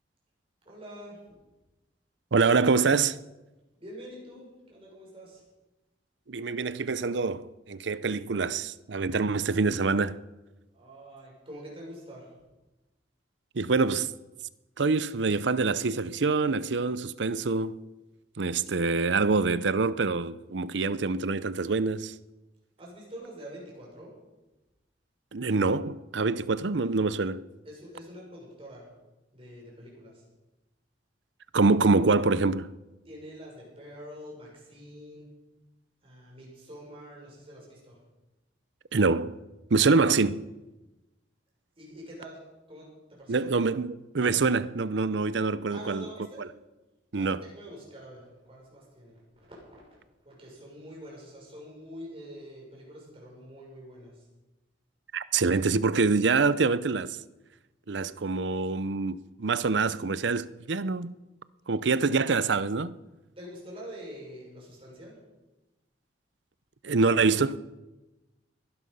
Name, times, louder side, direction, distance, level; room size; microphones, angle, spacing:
voice 1, 0.6-1.4 3.8-5.4 10.7-12.3 22.8-24.2 27.6-28.9 29.3-30.2 31.7-31.9 33.0-35.3 36.0-38.0 41.8-42.4 42.7-43.5 45.7-46.5 47.1-49.8 50.2-54.3 62.0-62.2 63.4-65.2, equal, 30° right, 6.4 m, -46 dB
voice 2, 2.3-3.2 6.3-10.2 13.5-14.1 14.8-17.8 18.4-22.1 25.3-27.4 31.5-32.7 38.9-39.4 39.7-40.4 43.3-46.0 47.1-47.4 55.1-57.2 57.9-61.1 61.7-63.0 66.8-67.6, right 4 dB, 75° right, 0.6 m, -25 dB
21.0 x 11.5 x 5.5 m
head